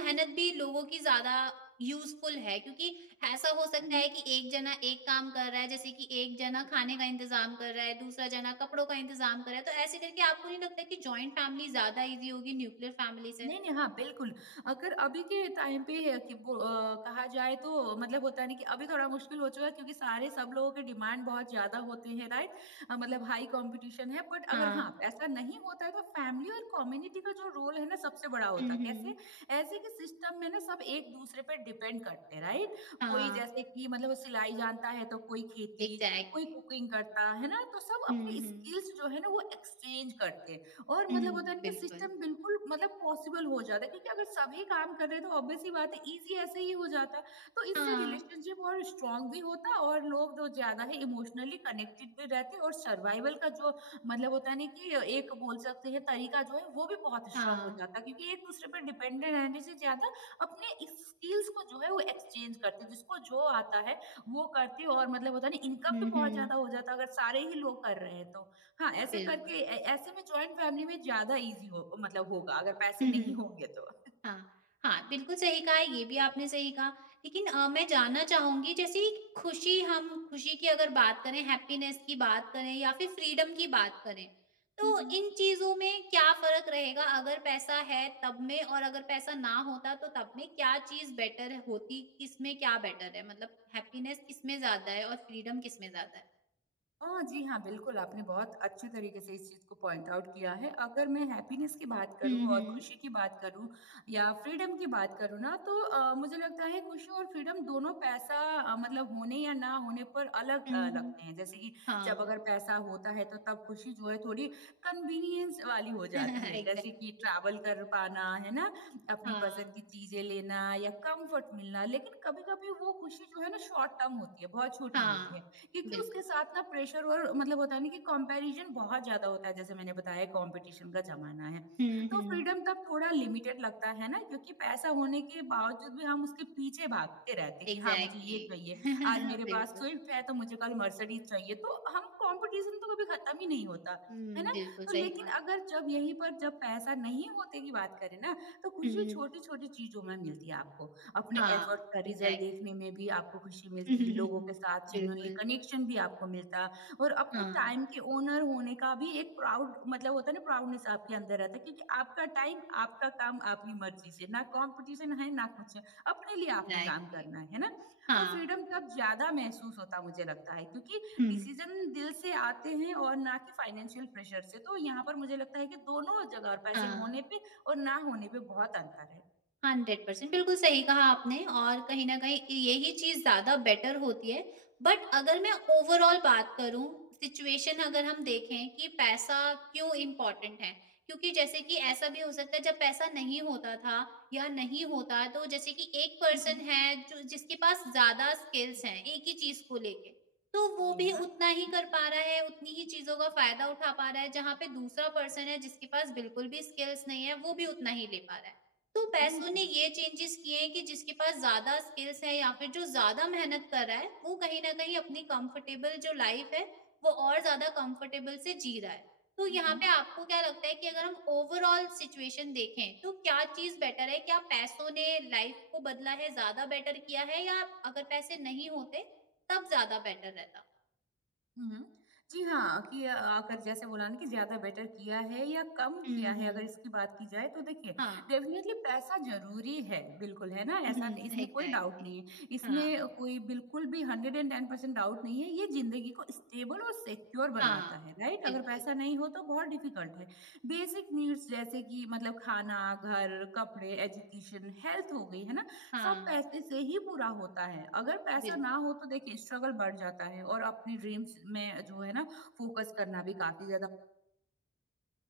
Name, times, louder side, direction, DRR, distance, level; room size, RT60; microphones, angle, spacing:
voice 1, 0.0-1.5 1.8-2.9 3.2-13.5 24.5-24.9 28.6-29.1 33.0-33.4 35.8-36.2 38.1-38.7 41.1-41.4 41.6-42.0 47.7-48.2 57.3-57.8 65.9-66.5 69.1-69.3 73.0-73.3 74.2-74.4 74.8-76.9 77.3-84.3 84.8-94.2 94.4-96.2 102.2-102.8 110.7-111.1 111.9-112.2 116.1-116.6 119.2-119.6 124.9-125.3 125.8-126.0 131.8-132.4 137.7-138.5 138.8-139.6 144.1-144.7 144.9-145.1 148.8-149.2 151.4-151.7 152.2-152.4 153.9-154.3 154.9-155.4 157.3-157.6 166.7-166.9 168.1-168.4 171.2-171.5 176.7-177.2 179.6-184.4 184.8-190.7 191.1-194.1 194.3-200.1 200.5-208.5 208.9-216.7 217.0-219.0 219.4-229.0 229.5-230.5 236.1-236.6 238.0-238.2 240.9-241.8 242.6-242.9 247.6-247.9 248.5-248.8 255.9-256.2 258.4-258.6, right 4 dB, 40° right, 5 dB, 1.7 m, -33 dB
voice 2, 13.4-36.0 36.3-39.4 39.8-60.9 61.2-68.4 68.8-73.9 84.8-85.2 97.0-99.4 99.8-131.6 132.1-138.8 139.0-144.0 144.4-165.5 165.9-167.7 168.2-179.2 196.5-196.6 200.9-201.3 209.2-209.4 219.5-219.8 231.6-231.9 232.3-263.9, right 3 dB, 75° right, 8 dB, 1.8 m, -36 dB
30.0 x 15.5 x 9.7 m, 0.79 s
head